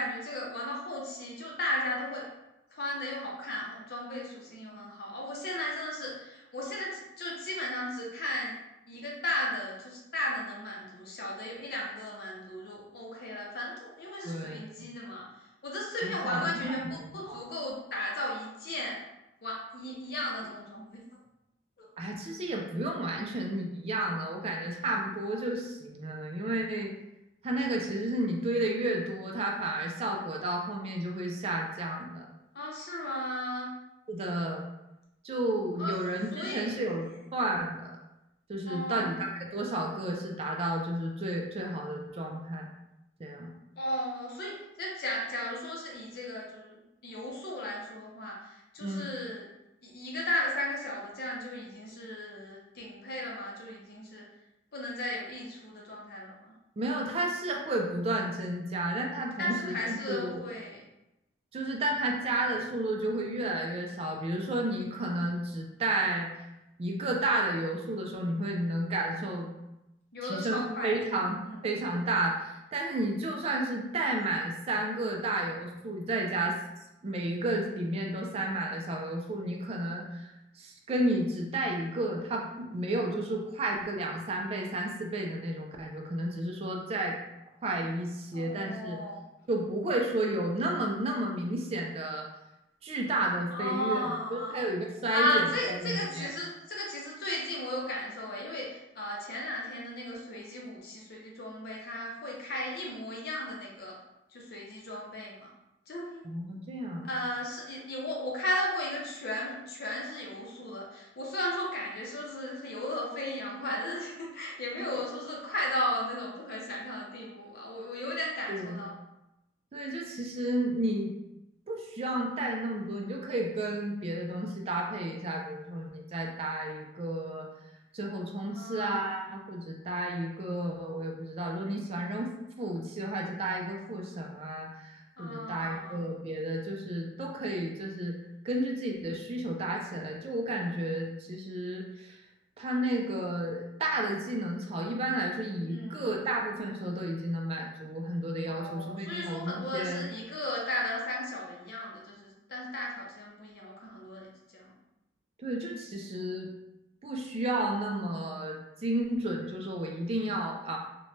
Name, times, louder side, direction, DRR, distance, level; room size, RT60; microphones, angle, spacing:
voice 1, 0.0-2.2 2.7-8.6 8.9-15.3 15.6-19.0 19.4-21.0 21.8-21.9 32.5-33.7 35.8-35.9 36.3-36.9 38.7-39.2 43.8-49.5 49.8-54.3 54.7-56.5 59.4-60.8 70.1-70.9 71.4-71.6 88.3-89.2 93.5-94.6 95.1-103.9 104.3-105.5 105.9-106.2 107.0-118.9 128.5-129.1 135.2-136.0 145.6-146.1 148.4-154.7, left 1 dB, 60° left, -2 dB, 0.6 m, -35 dB
voice 2, 14.2-14.8 16.0-17.4 22.0-26.9 27.4-32.3 34.1-34.7 35.2-37.1 37.3-38.0 38.5-42.7 43.2-43.5 48.8-49.1 56.8-60.4 61.5-66.5 66.8-69.5 70.2-76.6 77.0-80.3 80.6-87.2 87.6-89.0 89.5-92.3 92.8-96.3 106.2-107.1 118.5-118.8 119.7-121.1 121.7-127.5 127.9-132.3 132.6-138.2 138.4-142.2 142.6-150.1 155.4-156.5 157.0-160.8, right 1 dB, 35° right, 1 dB, 0.4 m, -32 dB
3.0 x 2.2 x 2.6 m, 0.91 s
head